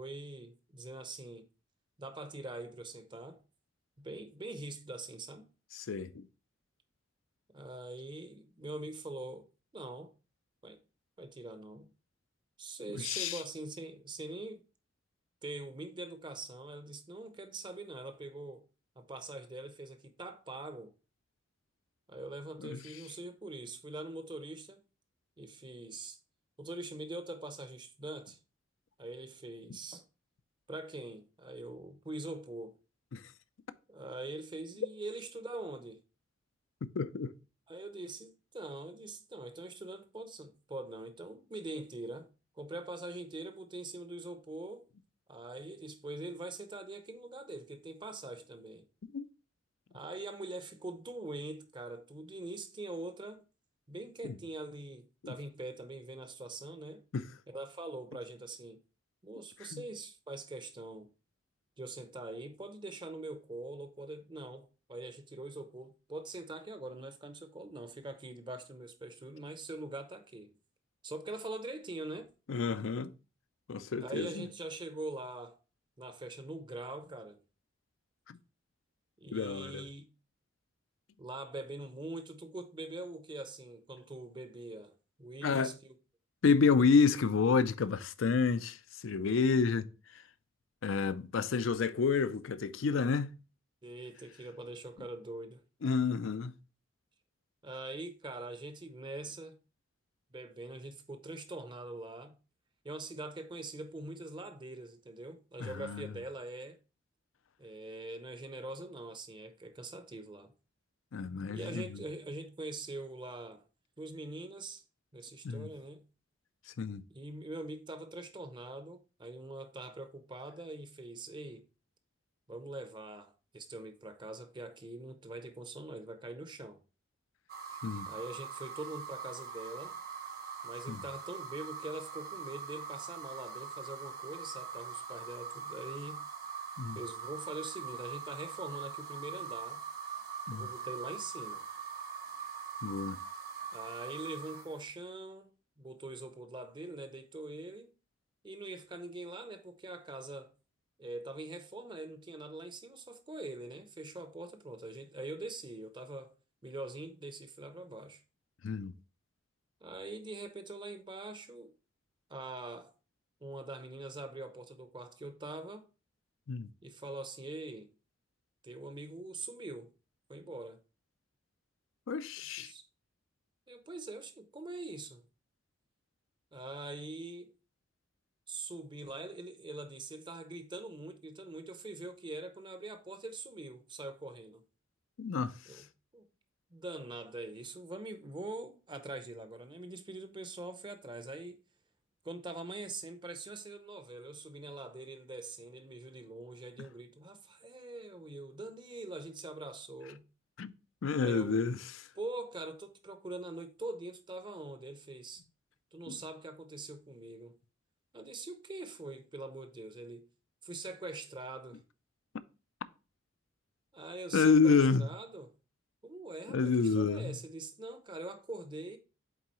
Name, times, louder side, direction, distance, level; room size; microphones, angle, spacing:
voice 1, 0.0-1.5 2.0-3.4 4.0-5.5 7.5-10.1 10.6-10.8 11.2-11.9 12.6-14.6 15.4-18.6 19.0-20.9 22.1-24.8 25.4-26.2 26.6-28.4 29.0-30.0 30.7-32.8 33.9-36.0 37.7-42.3 42.6-44.9 45.3-48.9 49.9-53.4 53.9-57.0 57.5-58.8 59.2-61.1 61.8-70.5 71.0-72.3 74.0-75.6 76.0-77.4 79.2-80.1 81.2-85.9 93.8-95.6 97.6-99.6 100.3-102.4 102.8-106.8 107.6-110.5 111.5-113.6 114.0-114.8 115.1-116.1 117.1-121.7 122.5-126.8 128.1-130.0 130.6-136.3 136.9-139.8 140.5-141.6 143.7-145.5 145.8-147.9 148.4-150.5 151.0-156.3 156.6-158.2 159.8-161.7 162.3-162.9 163.4-165.9 166.8-167.9 168.6-169.9 170.3-170.8 172.6-172.8 173.7-175.2 176.5-177.5 178.5-184.6 185.7-185.9 186.1-186.2 186.7-191.6 192.2-200.3 201.2-201.6 202.2-205.4 205.9-207.6 208.1-210.3 210.6-211.8 213.9-215.5 216.0-219.0, right 2 dB, 25° right, 0.6 m, -44 dB
voice 2, 5.7-6.3 12.9-13.4 22.6-22.8 33.1-33.2 37.0-37.3 49.1-49.3 54.2-54.4 55.2-55.3 57.1-57.3 59.7-59.8 72.5-73.1 73.7-74.5 78.3-78.4 79.3-79.8 85.4-85.7 86.4-88.8 89.0-89.9 90.8-93.4 95.8-96.5 105.6-106.1 111.1-112.0 115.4-115.7 116.8-117.0 127.8-128.1 130.9-131.0 136.8-137.0 140.5-140.7 142.8-143.2 158.6-158.9 166.5-166.7 172.1-172.7 185.2-185.8 200.6-200.7 201.0-202.1 206.1-206.2 214.3-215.1 216.5-217.4, left 5 dB, 85° left, 0.5 m, -29 dB
sound 1, 127.5-144.8, right 6 dB, 50° right, 1.1 m, -42 dB
8.4 x 3.8 x 3.0 m
head